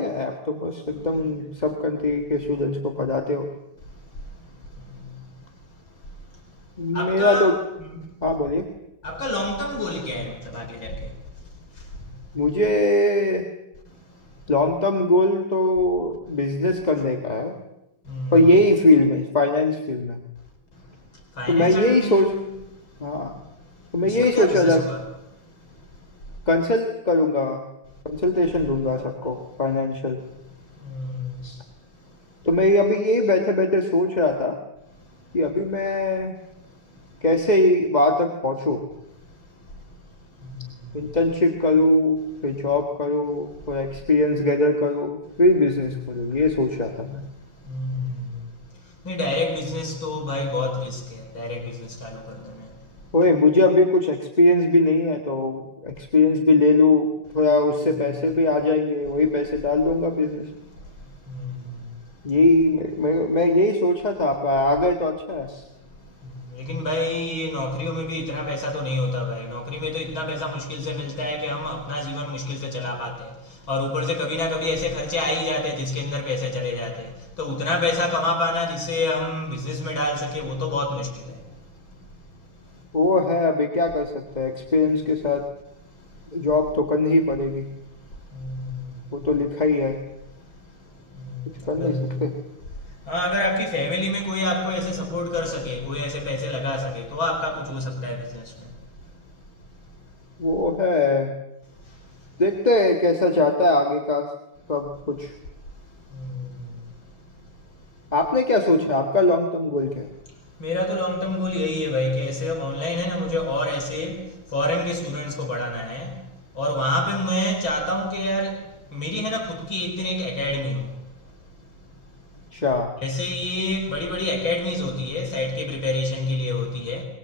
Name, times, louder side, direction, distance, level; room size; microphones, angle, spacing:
voice 1, 0.0-3.5 6.8-7.5 8.2-8.7 12.3-13.5 14.5-17.5 18.3-20.2 21.5-22.3 23.0-23.4 23.9-24.8 26.5-27.7 28.0-30.2 31.4-31.6 32.4-34.6 35.3-36.3 37.2-38.8 40.9-47.3 53.1-57.1 57.3-60.5 62.2-65.6 82.9-85.4 86.3-87.7 89.1-90.0 91.7-92.4 100.4-101.4 102.4-104.3 104.7-105.3 108.1-110.1 122.5-122.9, left 2 dB, 20° left, 1.7 m, -21 dB
voice 2, 7.0-7.5 7.8-8.0 9.0-10.9 18.1-18.4 21.4-22.5 24.1-25.0 30.9-31.2 45.8-45.9 47.7-48.3 49.1-51.7 52.0-52.5 58.0-58.1 61.3-61.4 66.5-73.3 73.7-77.1 77.4-81.1 88.4-88.7 91.2-91.4 91.8-92.2 93.1-98.4 106.1-106.3 110.6-114.2 114.5-116.1 116.6-118.5 118.9-120.8 123.0-127.0, left 2 dB, 75° left, 5.3 m, -27 dB
22.5 x 22.5 x 7.9 m
omnidirectional pair, 2.2 m